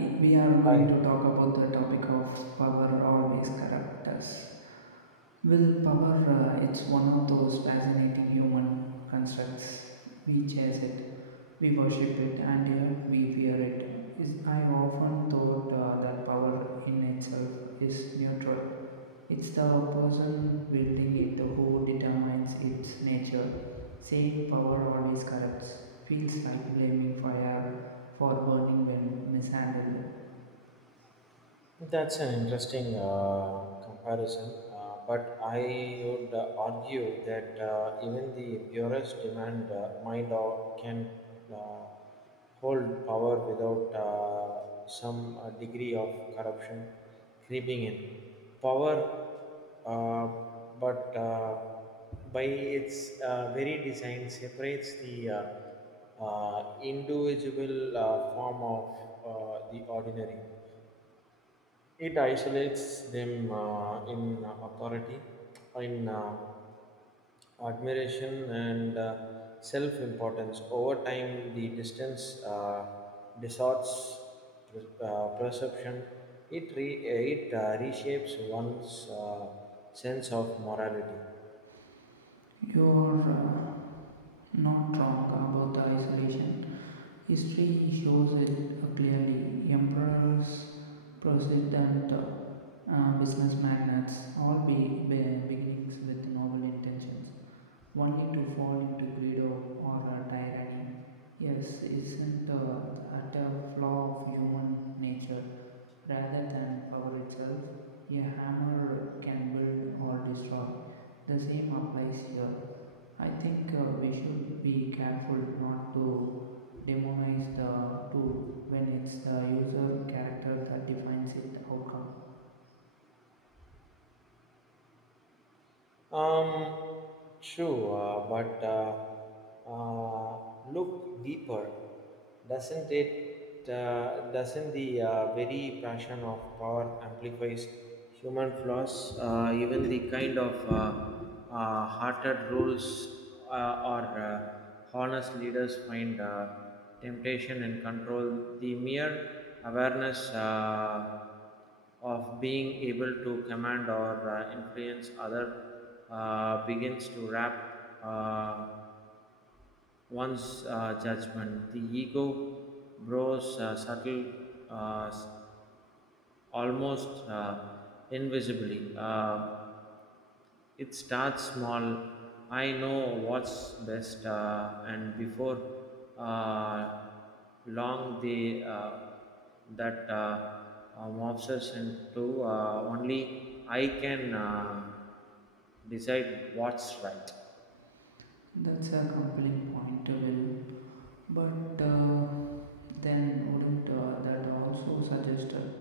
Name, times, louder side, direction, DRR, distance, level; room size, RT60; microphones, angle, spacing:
voice 1, 0.0-5.0 5.4-9.9 10.3-10.9 11.6-17.5 17.8-18.6 19.3-23.5 24.0-25.8 26.1-30.0 81.7-82.3 82.6-83.9 84.5-92.4 92.9-97.2 97.9-100.9 101.4-105.4 106.0-107.6 108.1-110.7 111.3-112.6 113.2-116.3 116.8-118.4 118.7-122.1 188.5-192.6 192.9-195.7, right 3 dB, 70° right, 5 dB, 0.6 m, -29 dB
voice 2, 31.8-41.1 41.5-41.9 42.6-46.1 46.4-46.8 47.5-48.0 48.6-49.1 49.8-50.3 50.8-51.6 52.3-55.5 56.2-58.8 59.2-60.4 62.0-65.2 65.7-66.4 67.6-69.2 69.6-72.9 73.4-74.2 74.7-76.0 76.5-79.5 80.0-81.0 126.1-126.7 127.4-129.0 129.7-130.4 130.7-130.9 131.2-131.7 132.5-133.1 133.7-137.7 138.2-141.1 141.5-143.1 143.4-144.4 144.9-146.5 147.0-149.2 149.6-151.1 152.0-155.5 156.1-157.5 158.0-158.7 160.1-162.4 163.0-164.3 164.7-165.2 166.5-167.6 168.1-169.4 170.8-172.0 172.5-175.6 176.2-176.9 177.7-179.0 179.7-180.4 181.0-183.3 183.7-184.9 185.9-187.2, right 1 dB, 5° right, 4 dB, 0.6 m, -33 dB
7.5 x 7.3 x 3.8 m, 2.1 s
figure-of-eight pair, 90°, 0 cm